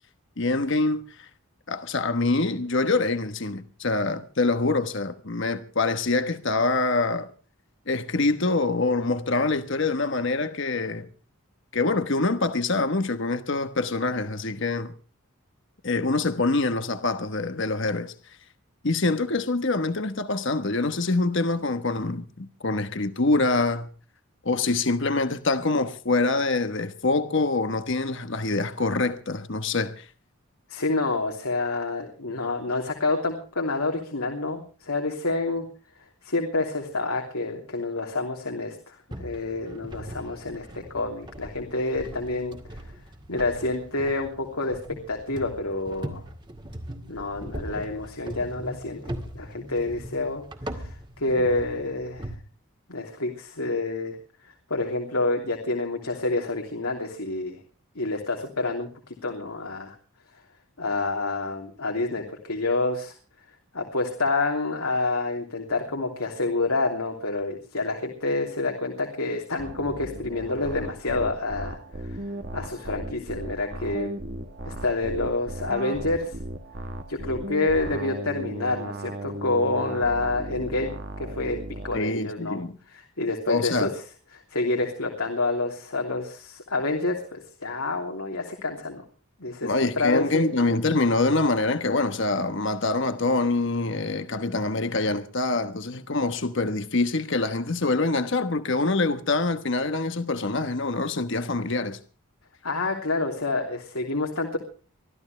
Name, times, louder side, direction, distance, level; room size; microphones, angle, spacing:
voice 1, 0.4-1.3 1.7-7.3 7.9-11.1 11.7-14.9 15.8-18.1 18.8-23.9 24.4-30.1 81.9-82.8 83.5-83.9 89.6-102.0, left 3 dB, 55° left, 1.2 m, -25 dB
voice 2, 30.7-35.6 36.2-42.8 43.3-44.8 45.1-46.2 47.1-50.4 50.7-52.3 52.9-54.2 54.4-57.6 57.9-59.9 60.8-63.1 63.7-72.2 72.5-74.1 74.6-76.4 77.1-80.9 81.3-82.6 82.9-83.9 84.3-89.0 89.4-90.5 102.6-104.6, left 2 dB, 80° left, 3.1 m, -28 dB
sound 1, 39.1-52.4, right 1 dB, 20° right, 2.0 m, -40 dB
sound 2, 69.6-82.0, right 1 dB, 50° right, 1.4 m, -36 dB
24.0 x 14.5 x 3.3 m
head